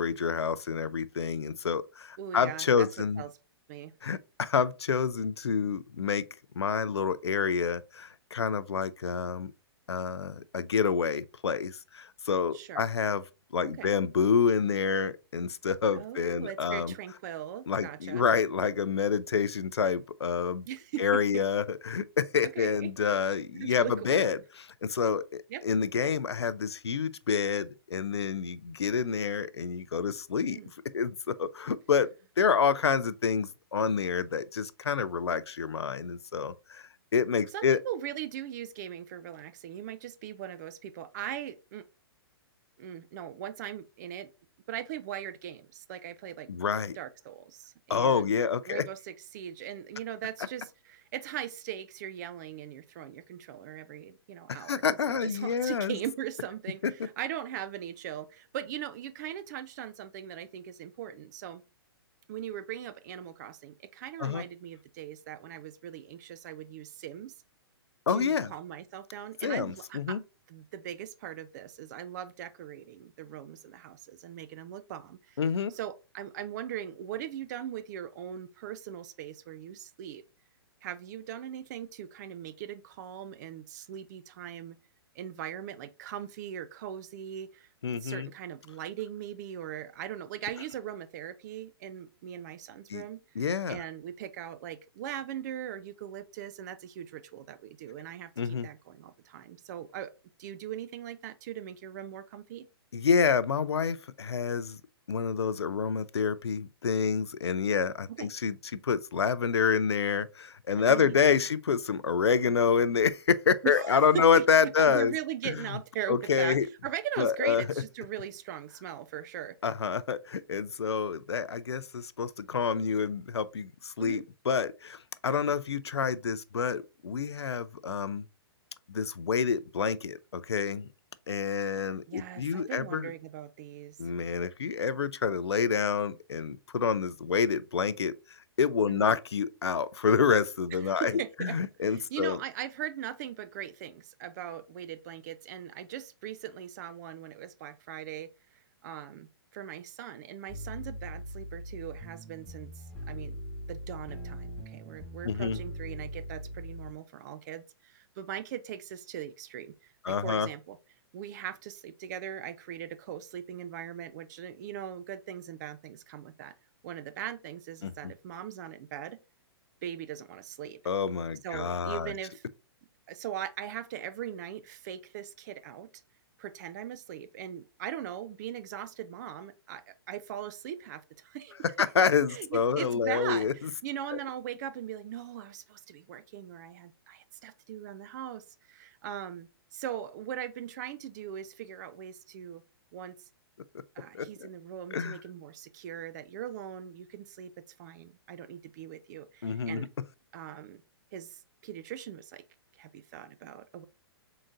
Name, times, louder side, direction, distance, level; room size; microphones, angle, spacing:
voice 1, 0.0-3.2 4.0-6.2 6.6-9.5 9.9-13.2 13.5-16.9 17.7-20.7 21.0-30.6 30.9-32.1 32.4-36.8 37.1-37.8 46.5-47.0 47.9-48.8 54.7-56.0 64.2-64.4 68.1-68.5 69.4-70.2 75.4-75.7 87.8-88.3 92.9-93.0 93.4-93.8 98.4-98.7 102.9-104.8 105.1-108.6 108.8-115.1 115.4-115.8 116.1-116.7 117.2-117.6 119.6-128.2 128.9-130.9 131.3-133.1 134.0-138.1 138.6-142.4 155.2-155.6 160.0-160.5 167.8-168.1 170.9-172.1 181.8-183.7 194.1-194.5 194.9-195.2 199.4-199.9, left 6 dB, 85° left, 0.4 m, -28 dB
voice 2, 2.2-2.9 3.2-3.3 3.7-3.9 12.5-12.9 13.6-14.0 15.9-18.3 20.7-21.4 22.5-22.9 23.5-24.3 25.5-25.6 30.4-30.7 37.5-41.8 42.8-44.3 44.7-46.5 47.0-48.3 48.7-54.8 55.1-61.6 62.3-67.3 68.1-70.2 70.5-75.4 75.7-80.2 80.8-84.8 85.2-87.7 88.0-100.1 100.4-102.7 108.1-108.3 110.7-111.2 113.6-116.6 116.8-119.6 124.0-124.2 131.6-131.7 132.1-134.0 138.9-139.1 140.8-141.6 141.9-148.3 148.8-153.4 153.7-159.7 160.1-160.8 161.1-166.5 166.8-169.2 169.8-170.8 171.4-172.4 173.1-175.9 176.4-181.7 182.3-192.6 192.9-193.3 194.0-197.5 197.8-199.9 200.3-200.8 201.1-202.4 202.7-203.9, right 10 dB, 45° right, 0.5 m, -40 dB
sound 1, 150.5-156.9, equal, 5° left, 1.3 m, -41 dB
4.0 x 3.8 x 2.5 m
hypercardioid pair, 125°, 13 cm